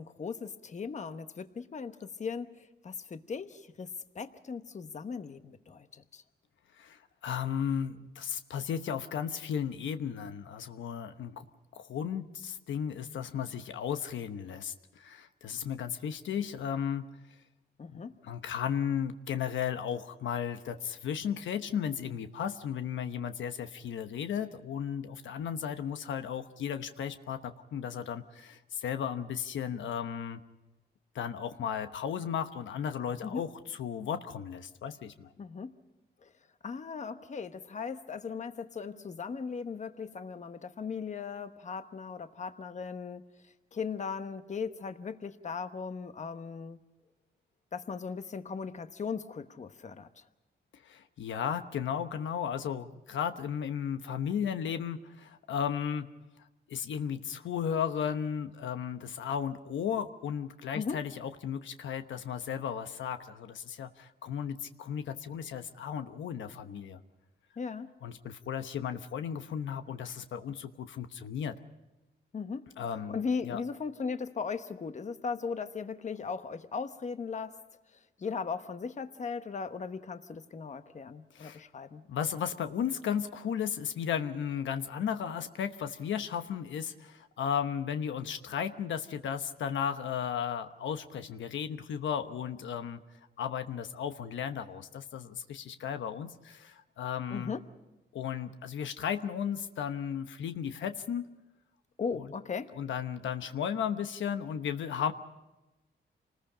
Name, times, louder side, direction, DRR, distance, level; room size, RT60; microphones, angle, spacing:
voice 1, 0.0-3.9 4.1-6.2 17.8-18.1 33.2-33.4 35.4-35.7 36.2-36.3 36.6-43.2 43.7-46.8 47.7-50.1 60.7-61.0 67.6-67.9 72.3-72.6 73.1-77.6 78.2-82.0 97.3-97.6 102.0-102.7, left 5 dB, 40° left, 10 dB, 1.1 m, -38 dB
voice 2, 6.8-11.4 11.8-17.1 17.9-30.4 31.1-35.3 50.8-56.1 56.7-67.0 68.0-71.5 72.8-73.2 73.4-73.6 81.3-81.6 82.1-93.0 93.4-97.5 98.1-101.2 102.1-102.3 102.8-105.1, left 8 dB, 85° left, 9 dB, 1.0 m, -35 dB
28.0 x 20.0 x 5.0 m, 1.1 s
cardioid pair, 105°, 19 cm